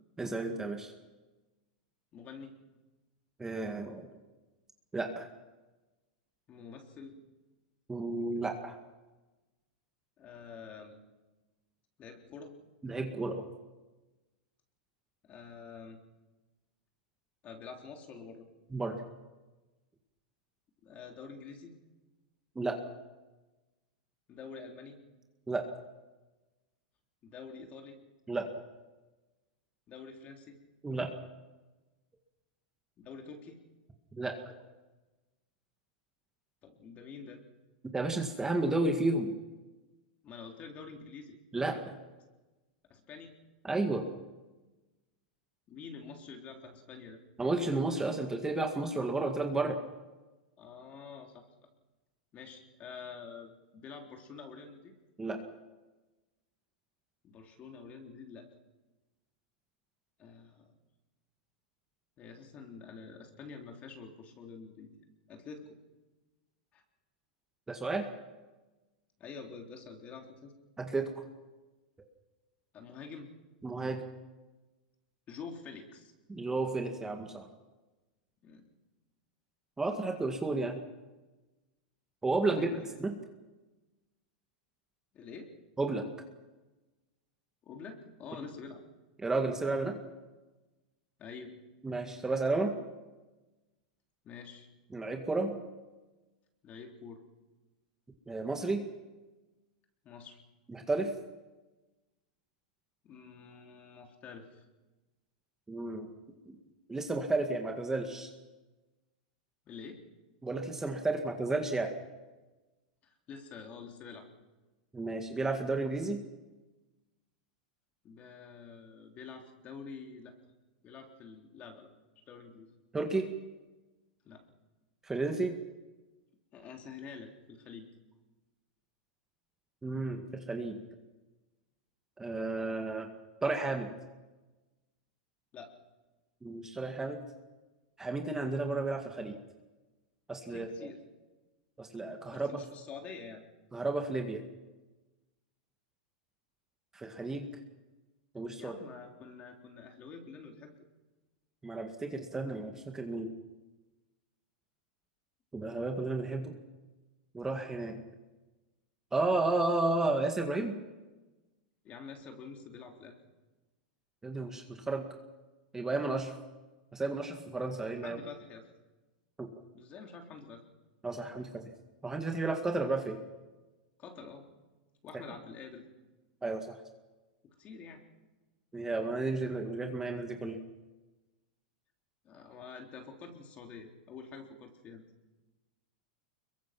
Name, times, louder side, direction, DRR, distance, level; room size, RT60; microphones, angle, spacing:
voice 1, 0.2-0.9 3.4-4.1 4.9-5.3 7.9-8.8 12.8-13.4 18.7-19.0 22.6-22.8 25.5-25.6 28.3-28.5 30.8-31.1 34.1-34.4 37.9-39.3 41.5-41.9 43.6-44.1 47.4-49.8 55.2-55.4 67.7-68.0 70.8-71.2 73.6-74.0 76.3-77.5 79.8-80.8 82.2-82.7 83.0-83.1 85.8-86.1 89.2-90.0 91.8-92.7 94.9-95.6 98.3-98.8 100.7-101.1 105.7-106.1 106.5-106.6 106.9-108.3 110.4-111.9 114.9-116.2 122.9-123.3 125.0-125.6 129.8-130.8 132.2-133.1 133.4-133.9 136.4-137.2 138.0-139.4 140.3-140.9 141.8-142.5 143.7-144.4 146.9-147.5 148.3-148.7 151.6-153.3 155.5-156.6 157.3-158.0 159.1-160.8 164.2-165.1 165.7-166.3 166.9-168.2 169.4-169.5 171.0-171.6 172.0-173.2 176.4-176.8 178.7-180.6, right 2 dB, 10° right, 3 dB, 2.0 m, -32 dB
voice 2, 2.1-2.5 6.5-7.2 10.2-11.0 12.0-12.6 15.2-16.0 17.4-18.4 20.8-21.7 24.3-25.0 27.2-28.0 29.9-30.6 33.0-33.6 36.6-37.4 40.2-41.4 42.9-43.4 45.7-47.2 50.6-51.4 52.3-54.9 57.2-58.5 60.2-60.7 62.2-64.9 65.3-65.8 66.7-66.8 69.2-70.5 72.7-73.3 75.3-76.1 78.4-78.7 82.5-83.0 85.1-85.6 87.6-88.8 91.2-91.6 94.2-94.7 96.6-97.2 100.0-100.4 103.0-104.6 109.6-110.1 113.0-114.3 118.0-120.3 120.8-121.9 122.1-122.7 124.2-124.5 126.5-127.9 135.5-135.7 140.5-141.0 142.3-143.4 148.6-150.7 161.8-163.2 168.0-168.6 169.7-170.6 174.0-174.5 175.0-175.9 177.4-178.0 182.2-185.0, left 5 dB, 30° left, 3 dB, 3.6 m, -47 dB
25.0 x 22.5 x 6.0 m, 1.2 s
hypercardioid pair, 125°, 5 cm